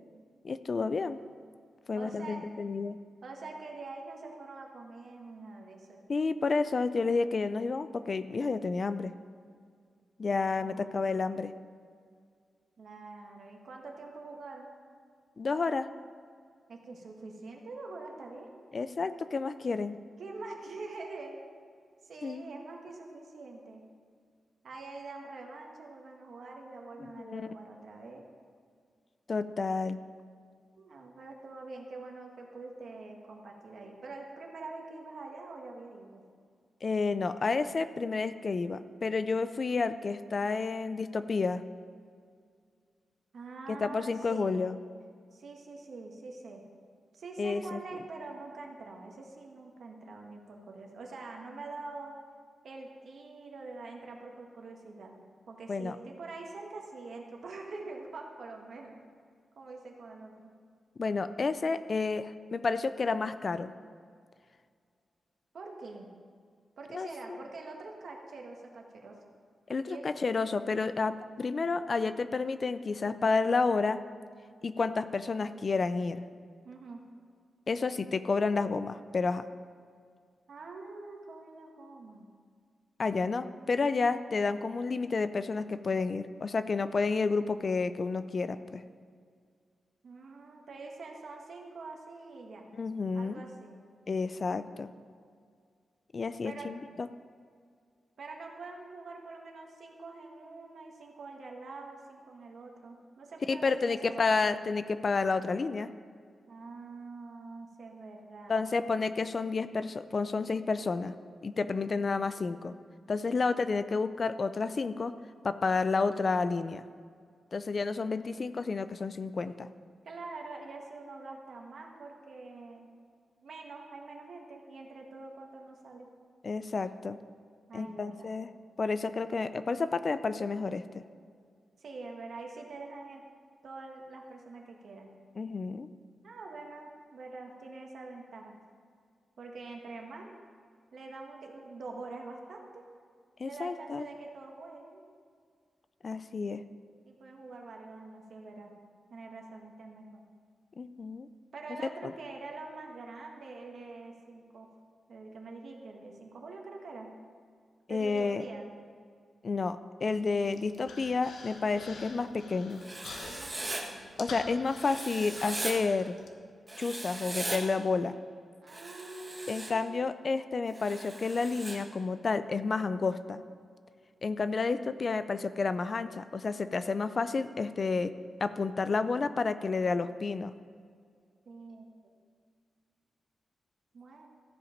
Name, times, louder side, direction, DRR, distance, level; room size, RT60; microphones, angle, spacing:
voice 1, 0.4-1.2 1.9-3.0 6.1-9.1 10.2-11.5 15.4-15.9 18.7-20.0 22.2-22.5 27.0-27.5 29.3-30.0 36.8-41.6 43.7-44.8 47.4-47.8 55.7-56.0 61.0-63.7 66.9-67.4 69.7-74.0 74.6-76.2 77.7-79.4 83.0-88.8 92.8-93.3 94.1-94.9 96.1-97.1 103.5-105.9 108.5-111.1 111.4-112.7 113.1-115.1 115.4-116.8 117.5-119.7 126.4-127.2 127.7-128.5 128.8-131.0 135.4-135.9 143.4-144.0 146.0-146.6 150.8-151.3 152.0-152.1 157.9-158.4 159.4-162.8 164.2-166.2 166.8-168.2 169.5-173.4 174.2-178.1 178.4-180.5, left 4 dB, 40° left, 12 dB, 0.4 m, -30 dB
voice 2, 2.0-2.4 3.2-6.0 10.6-11.0 12.8-14.7 16.7-18.6 20.2-21.4 22.0-23.9 24.6-28.2 30.8-36.2 43.3-44.7 45.3-46.6 47.1-52.1 52.6-55.2 55.5-59.0 59.6-60.6 65.5-66.1 66.8-69.2 69.8-70.1 76.6-77.1 80.5-82.3 90.0-92.6 93.1-93.8 96.4-96.7 98.2-104.3 106.5-108.7 120.0-122.9 123.4-126.1 127.7-128.4 131.8-133.3 133.6-135.1 136.2-138.6 139.4-140.3 140.9-142.8 143.4-145.0 147.1-148.7 149.1-150.2 151.5-154.7 155.1-157.2 157.9-158.7 163.3-164.1 168.6-170.0 181.5-181.9 183.9-184.3, right 3 dB, 65° right, 1 dB, 1.6 m, -45 dB
Human voice, 160.0-166.3, left 3 dB, 80° left, 1.1 m, -48 dB
Writing, 162.8-163.8 164.8-165.7 166.7-167.6 168.7-169.7 170.7-171.8, right 2 dB, 20° right, 1.4 m, -39 dB
14.0 x 7.8 x 5.2 m, 2.1 s
wide cardioid pair, 145°, 0 cm